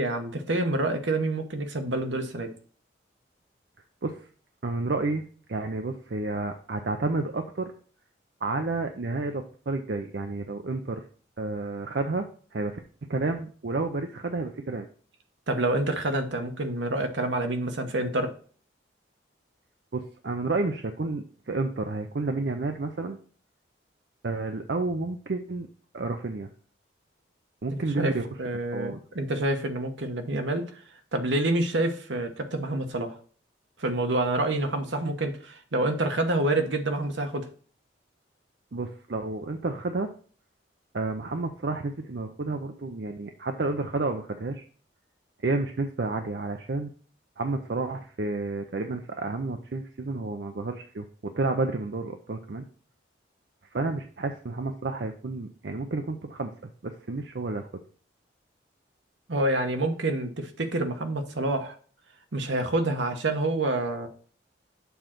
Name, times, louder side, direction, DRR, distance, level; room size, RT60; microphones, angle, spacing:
voice 1, 0.0-2.5 15.5-18.3 28.0-30.6 31.1-33.2 33.8-37.5 59.3-61.7 62.3-64.1, right 2 dB, 75° right, 6 dB, 1.1 m, -27 dB
voice 2, 4.6-5.2 5.5-7.7 8.4-11.0 11.4-12.8 13.1-14.9 19.9-23.2 24.2-25.7 25.9-26.5 27.6-28.3 28.7-29.0 38.7-40.1 40.9-44.6 45.4-46.9 47.4-52.7 53.7-56.5 56.8-57.7, right 3 dB, 60° right, 5 dB, 0.6 m, -30 dB
7.0 x 3.8 x 5.9 m, 0.43 s
head